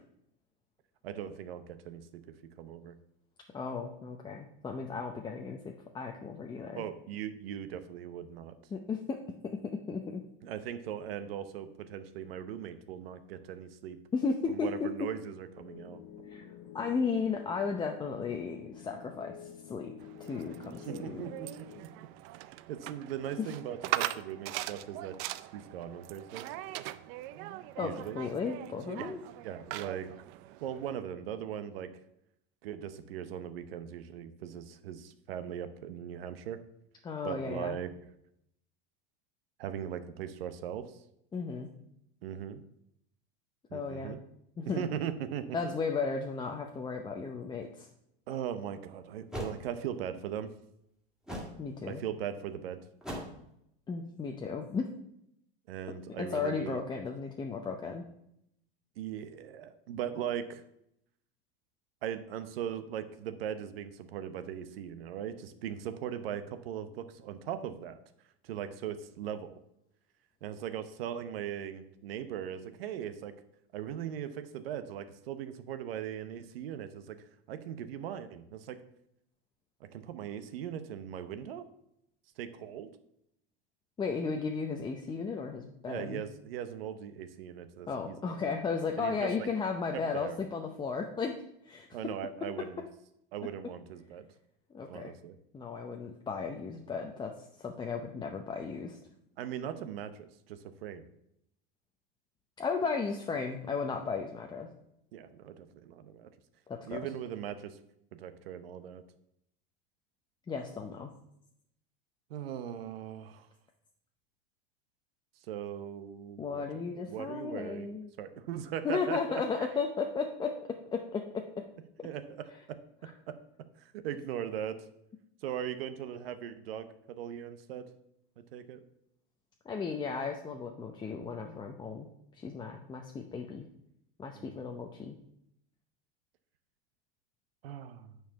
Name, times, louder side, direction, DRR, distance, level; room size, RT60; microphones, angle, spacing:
voice 1, 1.0-2.0 2.3-2.9 6.7-8.5 10.4-14.0 14.5-16.0 20.8-22.1 22.3-26.5 27.8-28.2 29.0-29.1 29.4-30.1 30.6-31.9 32.6-36.6 37.2-37.9 39.6-41.0 42.2-42.6 43.7-44.2 44.6-45.7 48.3-50.5 51.8-52.8 55.7-56.8 59.0-60.6 62.0-68.0 68.4-69.6 70.4-73.3 73.7-78.8 79.8-81.7 82.4-82.9 85.9-88.6 89.0-89.5 89.9-90.4 91.9-92.8 93.3-94.3 94.9-95.4 99.4-101.1 105.1-106.3 106.8-107.8 108.1-109.0 112.3-113.5 115.4-116.6 116.9-117.9 118.2-119.7 122.0-122.8 123.3-123.4 123.8-124.8 125.4-127.9 128.4-128.8 134.3-134.6 137.6-138.2, right 9 dB, 80° right, 10 dB, 0.9 m, -39 dB
voice 2, 3.5-6.8 8.7-9.2 9.6-10.2 14.1-15.1 16.2-16.5 16.7-19.9 20.2-21.3 23.4-23.5 27.8-29.2 37.0-37.8 41.3-41.7 43.7-44.2 44.6-44.9 45.5-47.9 51.6-52.0 53.9-54.9 56.2-58.0 84.0-86.2 87.9-91.3 91.6-92.1 94.7-95.1 95.5-99.0 102.6-104.7 106.7-107.0 110.5-111.1 116.4-118.1 118.8-121.5 122.0-122.1 129.7-132.1 132.3-133.7 134.2-135.2, left 5 dB, 15° left, 2 dB, 0.6 m, -35 dB
sound 1, 15.6-21.8, left 9 dB, 75° left, 1.1 m, -49 dB
sound 2, 20.0-30.9, right 15 dB, 45° right, 0.4 m, -41 dB
sound 3, 48.4-48.5 49.3-49.6 51.3-51.6 53.0-53.4, equal, ahead, 1.9 m, -38 dB
9.1 x 4.7 x 5.7 m, 0.76 s
supercardioid pair, 130°, 29 cm